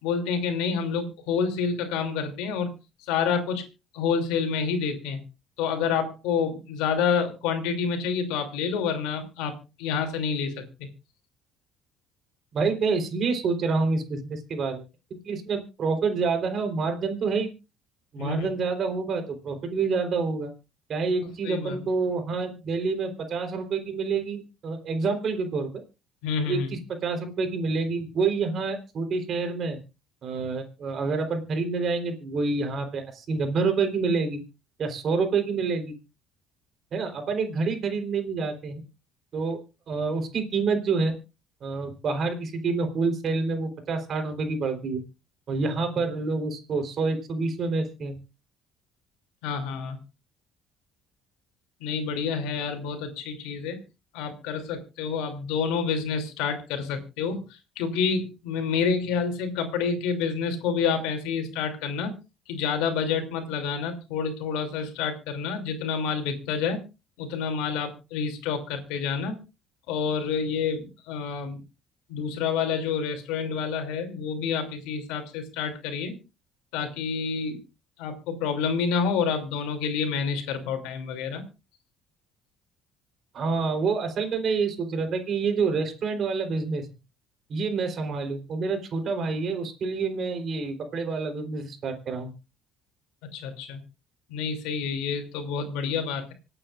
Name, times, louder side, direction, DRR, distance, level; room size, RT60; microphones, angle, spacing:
voice 1, 0.0-2.8 3.0-3.6 3.9-5.2 5.6-9.5 9.8-10.9 18.2-18.5 21.2-21.8 26.2-26.7 49.4-50.0 51.8-53.8 54.1-62.1 62.5-66.8 67.2-69.4 69.9-71.6 72.1-76.2 76.7-77.6 78.0-81.4 93.3-93.8 94.3-96.3, left 6 dB, 90° left, 5 dB, 2.7 m, -28 dB
voice 2, 12.5-14.8 15.1-17.5 18.1-20.5 20.9-25.7 26.4-29.8 30.2-34.4 34.8-35.9 36.9-38.8 39.3-39.6 39.9-41.1 41.6-45.0 45.5-48.1 83.3-86.9 87.5-92.3, right 4 dB, 50° right, 5 dB, 3.6 m, -27 dB
26.0 x 8.8 x 2.5 m, 0.29 s
cardioid pair, 100°, 0 cm